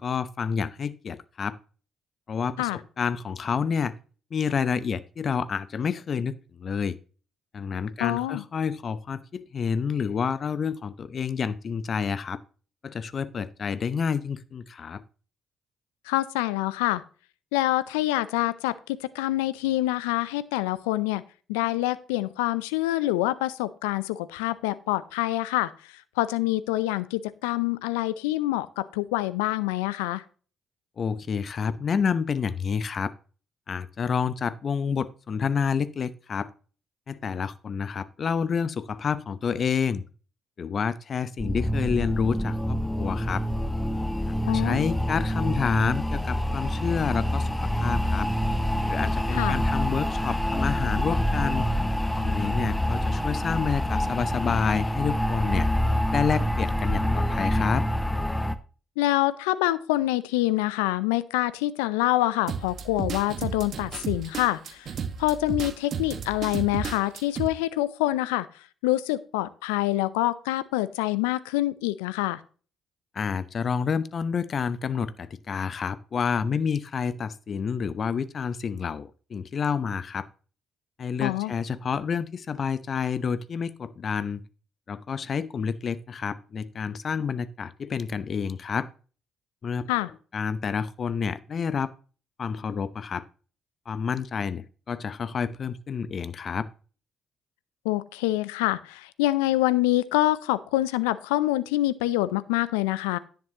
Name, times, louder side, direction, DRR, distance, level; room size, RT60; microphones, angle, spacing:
voice 1, 0.0-1.6 2.3-3.9 4.3-7.0 7.5-12.4 12.8-15.0 31.0-33.1 33.7-36.5 37.1-40.0 40.6-43.4 44.3-48.3 48.9-51.7 52.2-55.7 56.1-57.9 73.1-80.3 81.0-84.4 84.9-88.9 89.6-89.9 90.3-91.9 92.4-93.2 93.9-96.7, left 6 dB, 50° left, 15 dB, 0.8 m, -29 dB
voice 2, 8.0-8.4 16.1-17.0 17.5-21.2 21.5-30.2 44.5-44.8 49.3-49.6 59.0-64.9 65.2-68.5 68.8-72.4 81.2-81.5 89.9-90.1 97.8-103.2, left 17 dB, 80° left, 17 dB, 0.5 m, -26 dB
sound 1, 41.4-58.6, equal, 10° left, 1.0 m, -26 dB
sound 2, 62.5-67.5, right 6 dB, 60° right, 1.1 m, -33 dB
10.5 x 9.1 x 2.9 m, 0.37 s
hypercardioid pair, 45°, 0 cm